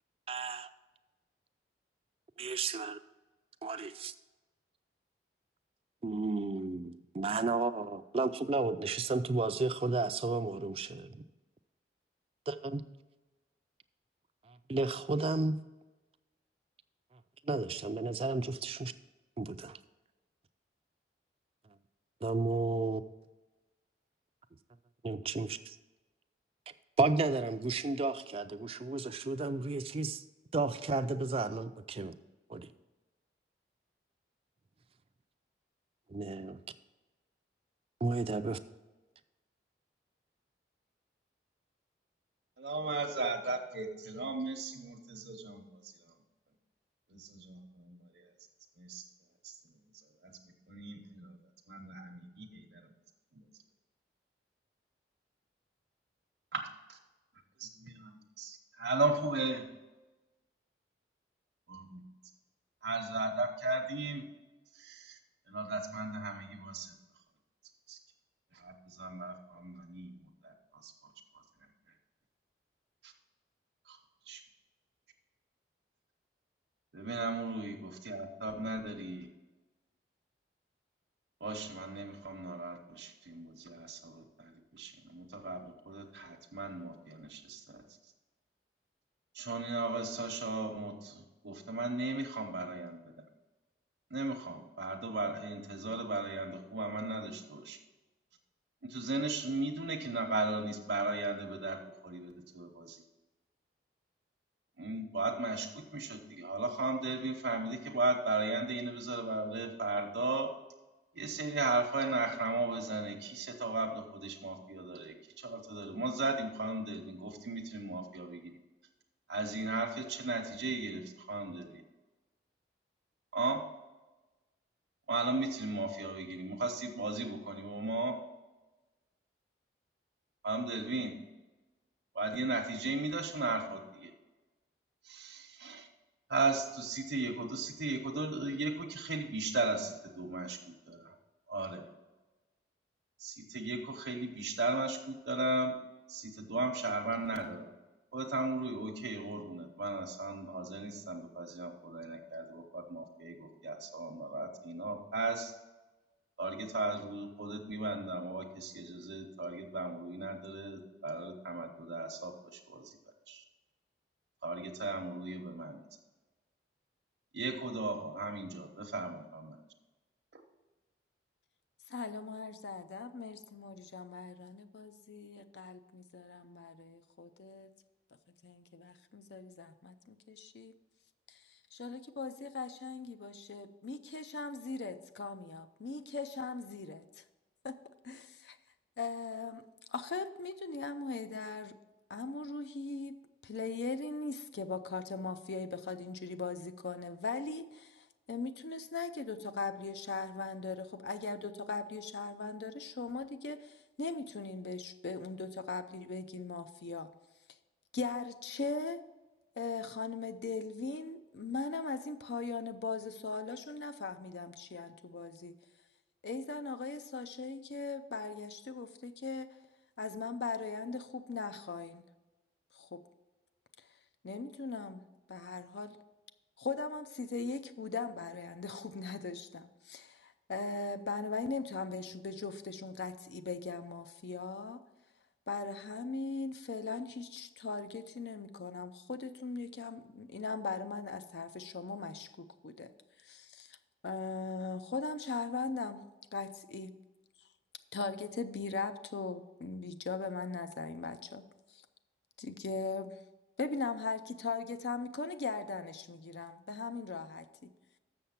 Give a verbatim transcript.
مرسی من ماری. مم، من آقا حالم خوب نبود، نشستم تو بازی خورده اعصابم آروم شه. دارم قبل خودم نداشتم، به نظرم جفتشون ش- بودن. دمو نیم چی میشه. باگ ندارم، گوشیم داغ کرده، گوشیم گذاشته بودم روی چیز داغ کرده. بذار الان اوکی موری. نه اوکی موی در بف... سلام عرض ادب احترام. مرسی مرتضی جان بازی را میکنیم. رضا جان خانم ماری عزیز مرسی که هستیم. نظارت میکنیم. ارادتمند و همگی حیدر بازی الان خوبه. عرض ادب کردیم. ارادتمند همگی واسه بخونیم. حرف بزن برای خانم نانی مدت باز باش بازی نکنیم. ببینم اون روی گفتی اعصاب نداری، باشه من نمیخوام ناراحت باشی تو این بازی اعصابت تعریف بشین، اما تا قبل خودت حتما مافیا نشسته عزیز. چون این آقای ساشا مت... گفته من نمیخوام برایند بدم، نمیخوام فردا بر انتظار برآینده خوب من نداشته باشی. این تو ذهنش میدونه که نه قرار نیست براینده به در بخوری بده تو بازی. این باید مشکوک میشد دیگه. حالا خانم دلوین فهمیده که باید براینده اینو بذاره برای فردا، یه سری حرفای نخنما بزنه. کی سه تا قبل خودش مافیا داره، کی چهار تا داره. ما زدیم خانم دلوین، گفتیم میتونیم مافیا بگیریم. از این حرف چه نتیجه گرفت خانم دلوین؟ آ ما الان میتونیم مافیا بگیریم. می‌خواستی بازی بکنیم با ما خانم دلوین؟ باید یه نتیجه میداشت اون حرفات دیگه. پس تو سیت یک و دو، سیت یک و دو یکو که خیلی بیشتر از سیت دو مشکوک دارم. آره سیت یک رو خیلی بیشتر مشکوک دارم، سیت دو هم شهروند ندارم. خودت هم روی اوکی قربونت، من اصلا حاضر نیستم بپذیرم خدای نکرده با کارت مافیایی گفتی اعصابم ناراحت اینا. پس تارگت ها از روی خودت میبندم. آقا کسی اجازه تارگت به امروی نداره، قرار تمدد اعصاب باشه بازی برش. تارگت امروی به من بزن. یک و دو آقا همینجا بفرمایید خانم نجم. سلام و عرض ادب. مرسی موری جان برای ران بازی. قلب میذارم برای خودت به خاطر اینکه وقت میذاری زحمت میکشی. انشالله که بازی قشنگی باشه. میکشم زیرت کامیاب، میکشم زیرت. ام، آخه میدونی عمو حیدر، عمو روحی پلیری نیست که با کارت مافیایی بخواد اینجوری بازی کنه، ولی میتونست نگه دوتا قبلی شهروند داره. خب اگر دوتا قبلی شهروند داره شما دیگه نمیتونین بهش به اون دوتا قبلی بگین مافیا. گرچه اه، خانم دلوین، منم از این پایان باز سوالاشون نفهمیدم چی ان تو بازی. ایزن آقای ساشایی که برگشته گفته که از من برایند خوب نخواین. خب نمیدونم، به هر حال خودم هم سیت یک بودم، برایند خوب نداشتم. اه، بنابراین نمیتونم بهشون به جفتشون قطعی بگم مافیا. برای همین فعلا هیچ تارگتی نمی کنم. خودتون یکم اینم برای من از طرف شما مشکوک بوده. اه، خودم شهروندم قطعی. تارگت بی ربط و بی جا به من نزنین بچه ها دیگه. ببینم هر کی تارگتم میکنه گردنش میگیرم، به همین راحتی.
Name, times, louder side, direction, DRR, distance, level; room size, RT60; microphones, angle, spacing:
voice 1, 0.3-0.7 2.4-3.0 3.6-4.1 6.0-11.2 12.5-12.8 14.5-15.6 17.5-18.9 19.4-19.8 22.2-23.0 25.0-25.8 27.0-30.2 30.5-32.1 32.5-32.7 36.1-36.6 38.0-38.6, right 3 dB, 30° right, 11 dB, 0.3 m, -33 dB
voice 2, 42.6-45.9 47.1-48.2 48.8-49.0 49.4-49.5 50.2-50.4 50.7-51.4 51.7-52.9 53.3-53.5 56.5-56.6 56.9-57.0 57.6-59.6 61.7-62.0 62.8-64.2 64.8-65.2 65.5-66.9 67.9-68.0 68.5-70.5 70.8-71.1 73.0-73.1 73.9-74.0 74.3-74.4 76.9-79.3 81.4-87.8 89.3-93.0 94.1-97.8 98.8-103.0 104.8-110.5 111.2-118.5 119.3-121.8 123.3-123.6 125.1-128.2 130.4-131.1 132.1-134.1 135.0-135.9 136.3-141.1 141.5-141.9 143.2-145.7 146.1-147.7 148.1-155.5 156.4-162.9 163.3-163.4 164.4-165.8 167.3-169.6 170.3-170.4, right 2 dB, 75° right, 1 dB, 0.8 m, -36 dB
voice 3, 171.9-177.7 178.4-180.7 181.3-187.2 187.6-187.8 188.0-188.6 189.0-189.6 189.9-191.7 192.1-193.2 193.4-207.1 207.9-209.0 209.6-215.6 216.2-219.6 220.0-222.0 222.7-223.0 224.2-225.0 225.3-226.0 226.6-234.8 235.5-242.9 243.2-243.8 244.0-246.0 246.3-246.9 247.9-251.4 251.7-251.8 252.4-253.1 253.6-257.7, left 4 dB, 75° left, 10 dB, 0.5 m, -39 dB
6.9 x 6.6 x 5.7 m, 1.1 s
head